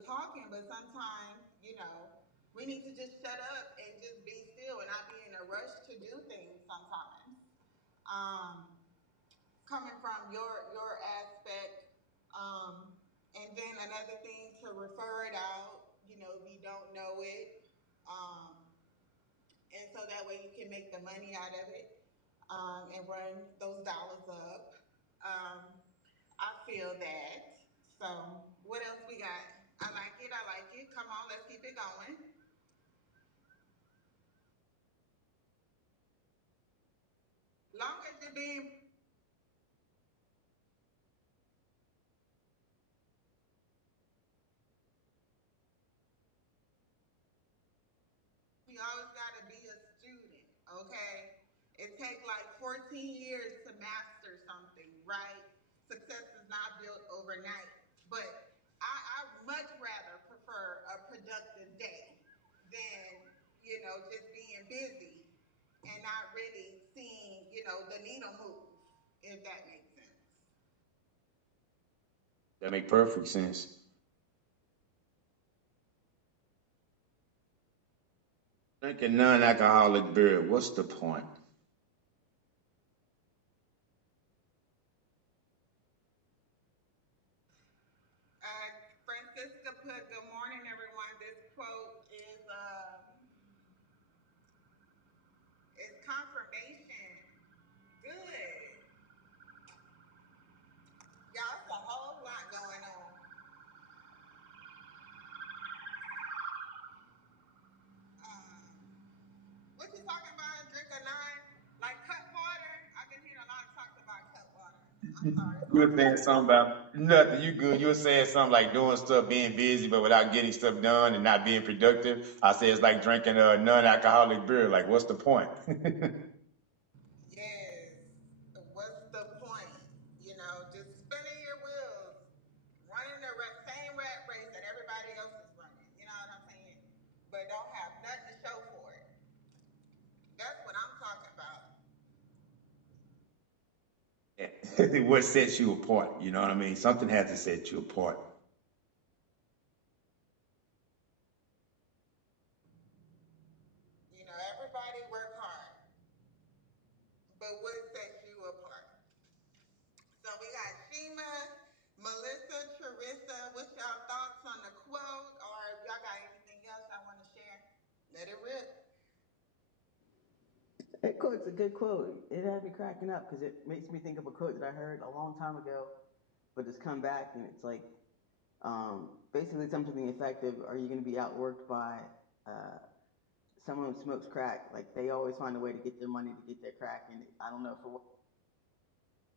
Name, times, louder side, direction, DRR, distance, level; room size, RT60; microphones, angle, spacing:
voice 1, 0.0-2.2 2.5-7.3 8.1-8.8 9.7-11.7 12.3-12.9 13.3-17.5 18.0-18.7 19.7-21.8 22.5-24.8 25.2-25.8 26.0-26.1 26.4-27.6 28.0-32.2 37.7-38.7 48.7-51.3 51.8-55.4 55.9-57.7 58.0-58.3 58.8-65.3 65.8-69.0 69.2-70.1 88.4-88.7 89.1-93.9 95.4-95.5 95.7-116.1 126.9-143.2 152.6-156.0 157.3-158.8 160.2-167.6 168.1-168.7, right 2 dB, 35° right, 7 dB, 4.1 m, -46 dB
voice 2, 72.6-73.7 78.8-81.2 115.0-115.3 115.7-126.1 144.4-148.1, right 8 dB, 65° right, 8 dB, 2.5 m, -26 dB
voice 3, 171.0-175.9 176.6-177.9 178.6-182.1 182.5-182.9 183.6-188.0, left 8 dB, 70° left, 8 dB, 1.6 m, -39 dB
26.0 x 18.5 x 6.9 m, 0.62 s
omnidirectional pair, 4.2 m